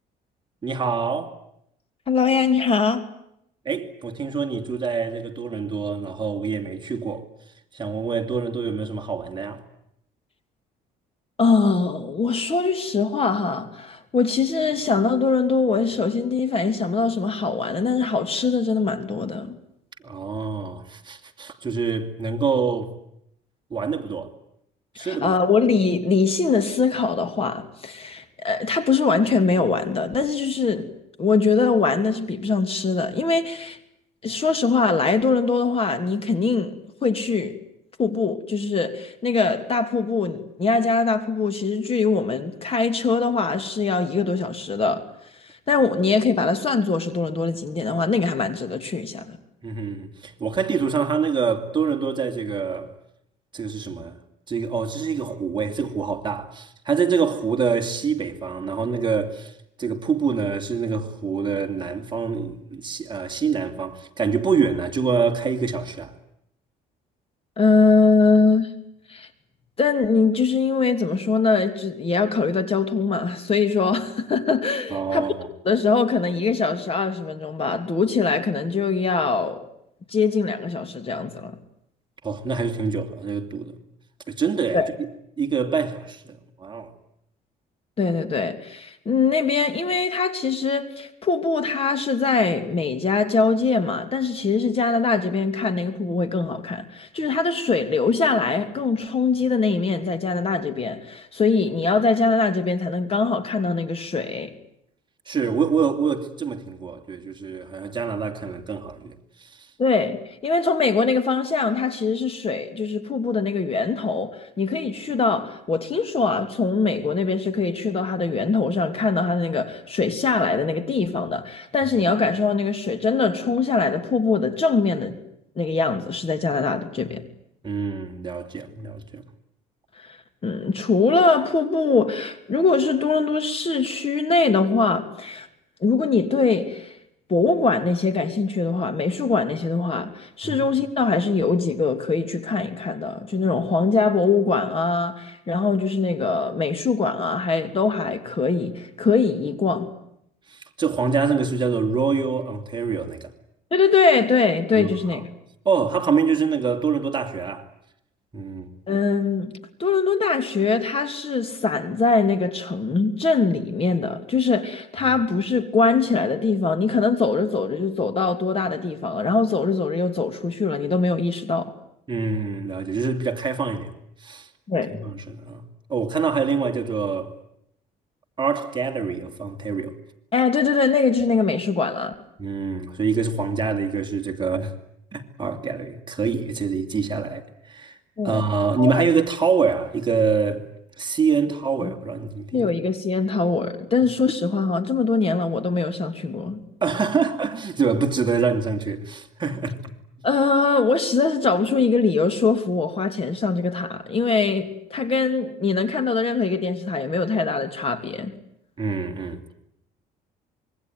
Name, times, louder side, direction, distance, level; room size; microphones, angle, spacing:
voice 1, 0.6-1.3 3.6-7.2 7.7-9.6 20.0-22.9 23.7-24.3 25.0-25.4 49.6-52.9 53.5-54.1 54.5-59.5 59.8-66.1 74.9-75.5 82.2-83.8 84.3-85.1 85.4-86.9 105.3-109.1 109.4-109.6 127.6-129.2 140.4-140.6 150.5-153.3 154.8-155.2 155.6-157.7 158.3-158.7 172.1-173.9 174.2-174.5 174.9-175.6 175.9-177.3 178.4-179.9 182.4-184.7 185.1-188.0 188.2-190.6 191.0-192.7 196.8-199.9 208.8-209.6, right 5 dB, 25° right, 2.7 m, -25 dB
voice 2, 2.1-3.0 11.4-19.6 25.0-30.9 31.2-33.8 34.2-36.7 37.0-37.5 38.0-45.0 45.7-49.4 67.6-68.7 69.1-69.3 69.8-75.3 75.6-79.6 80.1-81.5 84.7-84.9 88.0-104.5 109.8-125.2 125.6-127.2 130.0-135.5 135.8-137.0 137.3-149.9 153.7-155.3 158.9-159.5 159.8-171.7 174.7-174.9 180.3-182.1 188.2-188.4 188.8-189.0 191.8-191.9 192.5-196.6 200.2-208.3, left 4 dB, 35° left, 3.0 m, -22 dB
26.0 x 22.5 x 9.4 m
cardioid pair, 110°, 17 cm